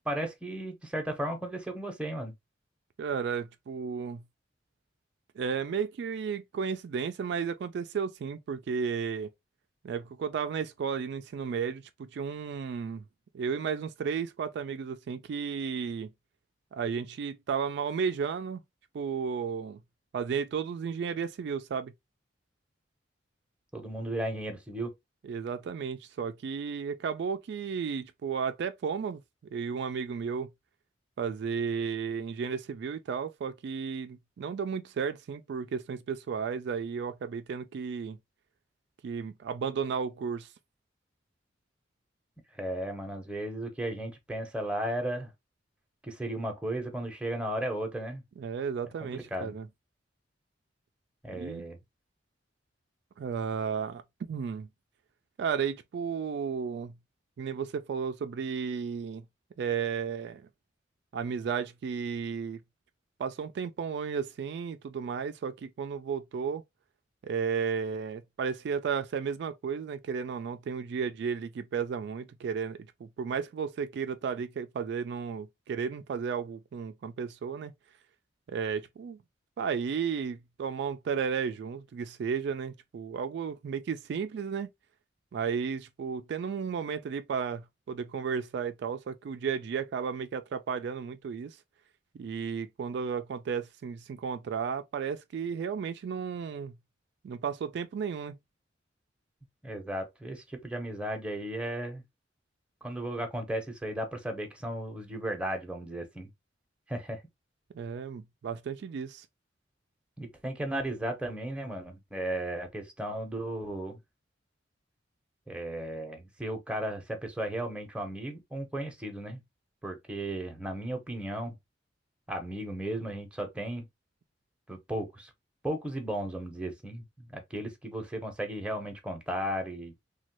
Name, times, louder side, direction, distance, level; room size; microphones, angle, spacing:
voice 1, 0.1-2.3 23.7-24.9 42.6-45.3 46.0-48.2 49.1-49.6 51.2-51.8 99.6-102.0 102.8-106.3 106.9-107.2 110.2-114.0 115.5-119.4 119.8-121.6 122.3-123.9 124.7-125.3 125.6-129.9, right 1 dB, 5° right, 0.7 m, -35 dB
voice 2, 3.0-4.2 5.4-9.3 9.8-13.0 13.3-16.1 16.7-18.6 18.9-19.8 20.1-21.9 25.2-29.2 29.5-30.5 31.2-38.2 39.0-40.5 48.4-49.7 51.3-51.7 53.2-54.7 55.4-56.9 57.4-59.2 59.6-60.5 61.1-62.6 63.2-66.6 67.2-77.7 78.5-79.2 79.6-84.7 85.3-91.6 92.1-96.7 97.2-98.4 107.7-109.3, right 6 dB, 65° right, 0.3 m, -33 dB
3.1 x 2.2 x 2.9 m
head